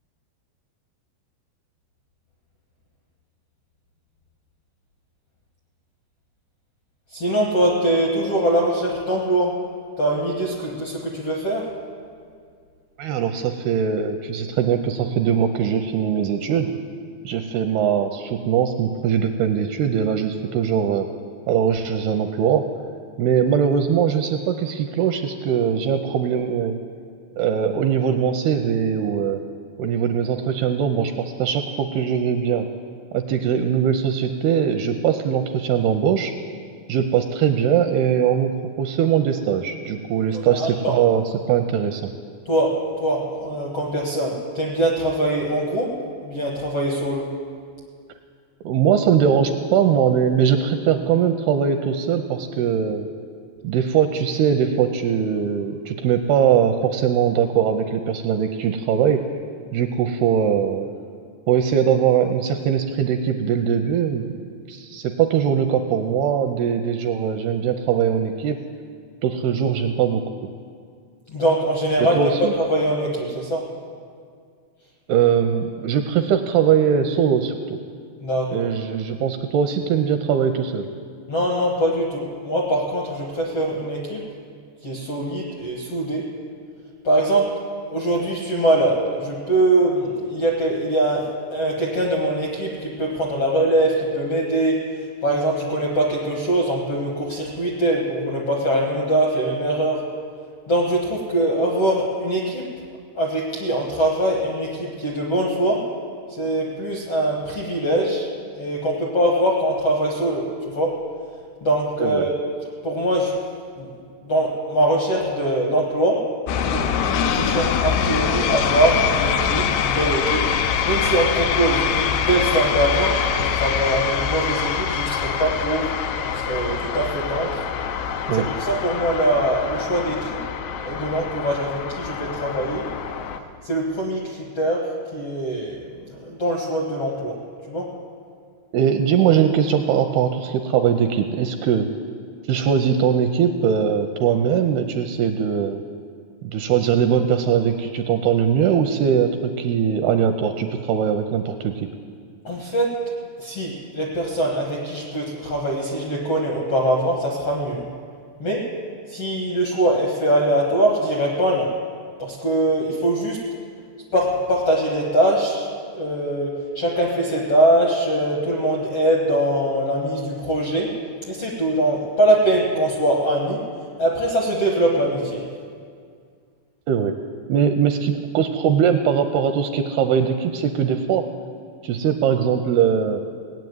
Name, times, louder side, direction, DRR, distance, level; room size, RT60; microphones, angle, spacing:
voice 1, 7.1-9.6 10.0-11.6 40.5-41.0 42.4-45.9 46.2-47.2 71.3-72.2 72.6-73.6 78.2-78.7 81.3-84.2 84.8-86.2 87.0-87.5 87.9-91.2 91.5-94.8 95.2-100.0 100.7-102.6 103.1-105.8 106.3-108.3 108.6-110.4 110.7-110.9 111.6-112.3 112.8-113.3 113.8-113.9 114.2-116.2 116.6-116.8 117.1-120.4 120.8-125.9 126.2-127.5 128.3-130.4 130.8-132.8 133.6-134.8 135.1-135.8 136.3-137.3 137.7-137.9 152.4-152.9 153.4-157.8 158.4-158.6 159.1-161.7 162.2-163.4 164.1-170.9 171.3-173.6 174.0-175.4, right 1 dB, 65° left, -1 dB, 1.5 m, -22 dB
voice 2, 13.0-16.7 17.2-21.1 21.5-22.7 23.2-26.8 27.4-29.4 29.8-32.7 33.1-36.3 36.9-38.5 38.8-42.0 48.6-53.1 53.6-59.2 59.7-60.9 61.5-68.6 69.2-70.2 72.0-72.5 75.1-77.8 78.5-80.9 112.0-112.3 128.3-128.5 138.7-141.9 142.5-145.8 146.4-151.9 176.9-177.1 177.5-181.2 181.8-183.2, right 8 dB, 85° right, 7 dB, 2.3 m, -21 dB
sound 1, 116.5-133.4, left 7 dB, 85° left, 2.9 m, -24 dB
18.5 x 7.5 x 9.4 m, 2.1 s
omnidirectional pair, 5.0 m